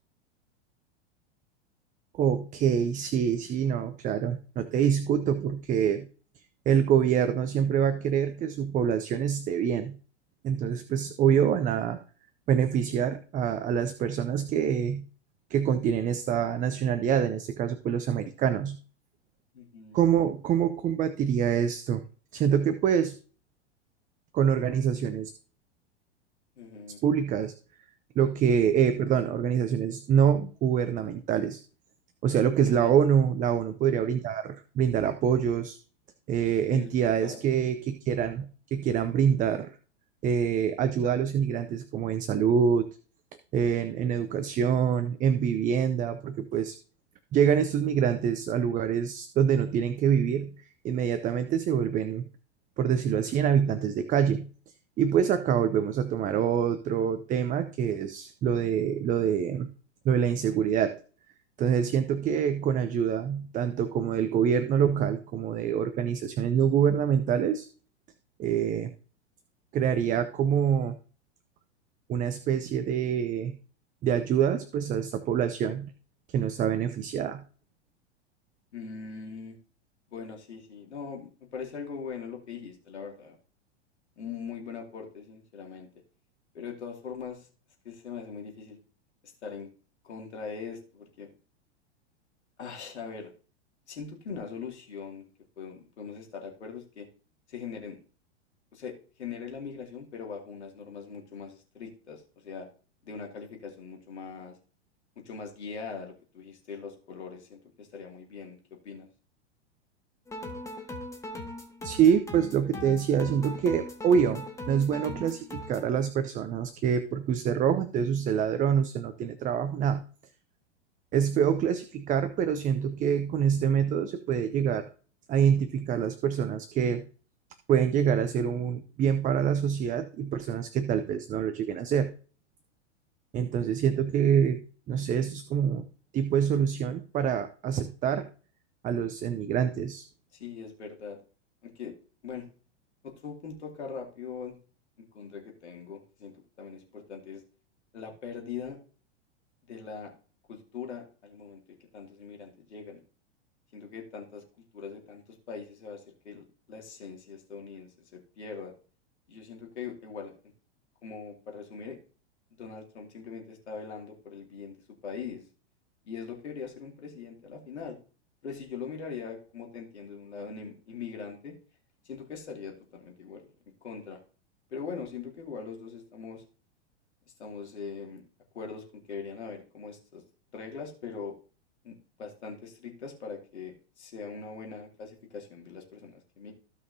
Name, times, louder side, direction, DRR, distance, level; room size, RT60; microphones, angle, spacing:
voice 1, 2.1-6.1 6.7-10.0 10.4-12.0 12.5-15.1 15.5-18.8 19.9-22.0 22.3-23.2 24.3-25.3 27.0-27.5 28.2-31.6 32.2-35.8 36.3-39.7 40.2-42.9 43.5-46.7 47.3-50.5 50.8-52.3 52.8-54.5 55.0-59.7 60.0-61.0 61.6-67.7 68.4-68.9 69.7-71.0 72.1-73.6 74.0-75.9 76.3-77.4 111.8-120.0 121.1-124.8 125.3-127.1 127.7-132.1 133.3-135.9 136.1-138.3 138.8-140.0, right 8 dB, 25° right, 10 dB, 0.6 m, -26 dB
voice 2, 19.5-20.0 26.6-27.0 32.6-32.9 36.7-37.4 78.7-79.6 80.1-83.4 84.2-85.9 86.5-87.5 87.8-88.8 89.2-89.7 90.0-91.3 92.6-93.3 93.9-95.3 95.6-97.1 97.5-98.0 98.7-98.9 99.2-102.7 103.0-104.6 105.2-108.6 108.8-109.1 140.3-141.2 141.6-141.9 142.2-142.5 143.0-144.5 145.1-147.4 147.9-148.8 149.7-150.1 150.5-153.0 153.7-154.4 154.7-158.7 159.3-160.3 161.0-162.0 162.5-165.4 166.1-168.0 168.4-171.5 172.1-173.4 173.8-174.2 174.7-176.4 177.4-178.2 178.5-180.2 180.5-181.3 181.8-186.5, left 6 dB, 70° left, 1 dB, 2.6 m, -41 dB
sound 1, 110.3-115.9, left 1 dB, 10° left, 1.6 m, -40 dB
15.5 x 5.6 x 2.8 m, 0.38 s
figure-of-eight pair, 100°, 35 cm